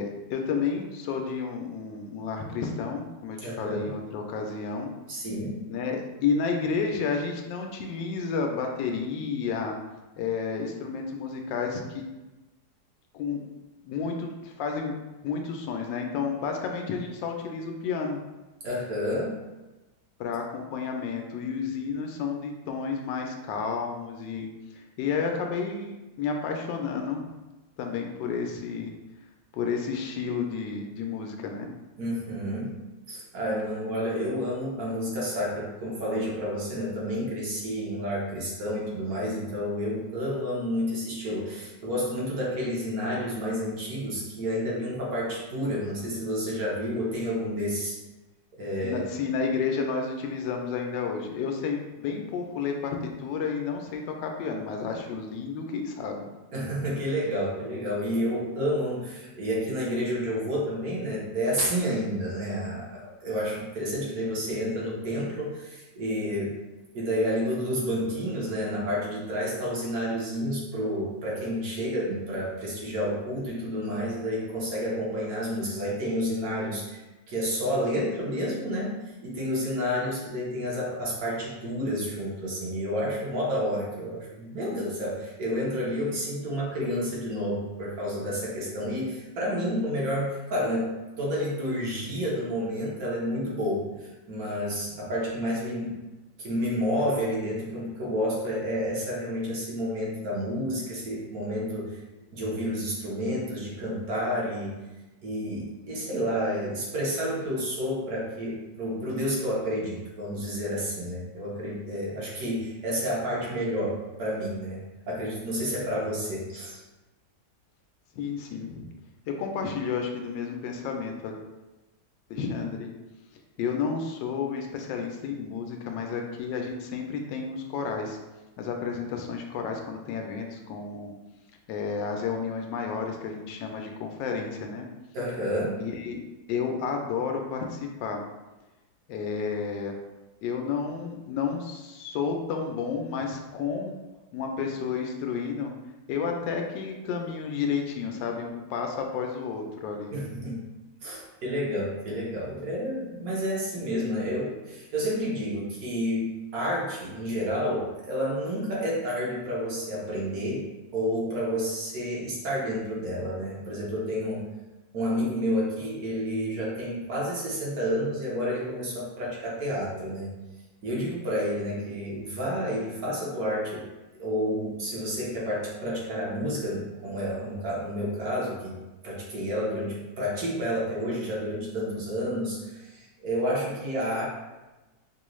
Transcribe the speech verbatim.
Eu também sou de um, um, um lar cristão, como eu te falei em outra ocasião. Sim. Né? E na igreja a gente não utiliza bateria, é, instrumentos musicais que com muito, que fazem muitos sons, né? Então, basicamente, a gente só utiliza o piano uhum. para acompanhamento. E os hinos são de tons mais calmos. E, e aí eu acabei me apaixonando também por esse, por esse estilo de, de música, né? Uhum. Ah, eu, olha, eu amo a música sacra, como falei já para você, né? Eu também cresci em lar cristão e tudo mais, então eu amo, amo muito esse estilo. Eu gosto muito daqueles hinários mais antigos que ainda vinham com a partitura, não sei se você já viu ou tem algum desses. É... Sim, na igreja nós utilizamos ainda hoje. Eu sei bem pouco ler partitura e não sei tocar piano, mas acho lindo quem sabe. Que legal, que legal. E eu amo, e aqui na igreja onde eu vou também, né, é assim ainda, né? Eu acho interessante que daí você entra no templo e, e daí ali nos banquinhos, né, na parte de trás, tá os hináriozinhos para quem chega para prestigiar o culto e tudo mais, e daí consegue acompanhar as músicas. Aí tem os hinários que é só a letra mesmo, né? E tem os hinários que daí tem as, as partituras junto, assim. E eu acho mó da hora, que eu acho. Meu Deus do céu, eu entro ali e eu me sinto uma criança de novo por causa dessa questão. E para mim, o melhor, claro, né? Toda a liturgia do momento ela é muito boa, mas a parte que mais me, que me move ali dentro, que eu gosto, é, é essa, realmente esse momento da música, esse momento de ouvir os instrumentos, de cantar e, e, e sei lá, expressar o que eu sou para que pro Deus que eu acredito, vamos dizer assim, né? Eu acredito, é, acho que essa é a parte melhor para mim, né? Acredito, não sei se é para você. Sim, sim. Eu compartilho, acho que, do mesmo pensamento, Alexandre. Eu não sou especialista em música, mas aqui a gente sempre tem os corais, as apresentações de corais quando tem eventos, como é, as reuniões maiores, que a gente chama de conferência, né? Uhum. E eu adoro participar. É, eu não, não sou tão bom, mas com uma pessoa instruindo, eu até que caminho direitinho, sabe? Um passo após o outro ali. Que legal, que legal. É, mas é assim mesmo, né? Eu, eu sempre digo que arte, em geral, ela nunca é tarde para você aprender ou para você estar dentro dela, né? Por exemplo, eu tenho um, um amigo meu aqui, ele já tem quase sessenta anos e agora ele começou a praticar teatro, né? E eu digo para ele, né, que vai, faça a tua arte, ou se você quer prati- praticar a música, como é no, ca- no meu caso, que pratiquei ela durante, pratico ela até hoje, já durante tantos anos, eu acho que a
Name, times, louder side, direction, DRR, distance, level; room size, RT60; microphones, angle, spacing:
voice 1, 0.0-4.9 5.7-9.7 10.2-12.0 13.1-13.4 13.8-14.9 15.2-18.2 20.2-24.5 24.7-27.2 27.8-28.9 29.5-31.7 48.8-56.3 118.2-118.9 119.3-121.4 122.3-122.9 123.6-128.2 128.6-131.1 131.7-134.9 135.8-136.2 136.5-138.2 139.1-140.0 140.4-143.9 144.3-145.7 146.1-150.1, left 5 dB, 85° left, 3 dB, 1.3 m, -31 dB
voice 2, 3.4-3.9 5.1-5.6 18.6-19.4 32.0-32.7 33.1-48.0 48.5-49.0 56.5-66.6 66.9-77.0 77.3-79.0 79.2-90.9 91.2-96.0 96.4-102.0 102.3-104.8 105.2-114.8 115.1-116.8 135.1-135.7 150.1-150.6 151.0-160.6 160.9-164.5 164.9-170.3 170.8-173.9 174.2-178.8 179.0-184.2, equal, 60° right, -5 dB, 1.4 m, -30 dB
5.0 x 2.3 x 3.1 m, 1.1 s
omnidirectional pair, 1.9 m